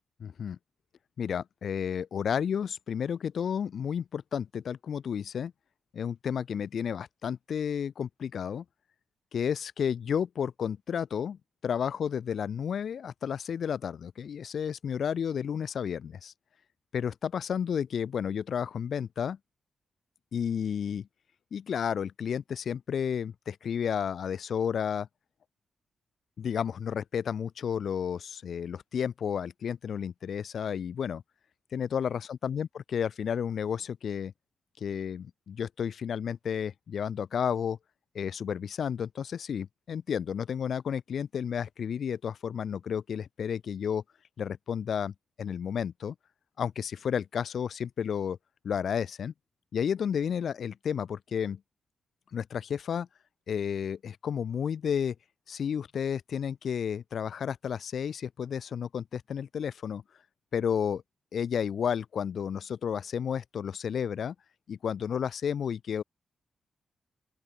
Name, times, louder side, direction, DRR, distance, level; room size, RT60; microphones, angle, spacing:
voice 1, 0.2-0.6 1.2-5.5 5.9-8.6 9.3-16.3 16.9-19.4 20.3-21.1 21.5-25.1 26.4-31.2 31.7-34.3 34.8-37.8 38.1-44.0 44.4-46.1 46.6-48.4 48.6-49.3 49.7-51.6 52.3-53.1 53.5-55.1 55.5-60.0 60.5-61.0 61.3-64.3 64.7-66.0, left 7 dB, 55° left, 4.0 m, -32 dB
open air
wide cardioid pair, 170°, 0 cm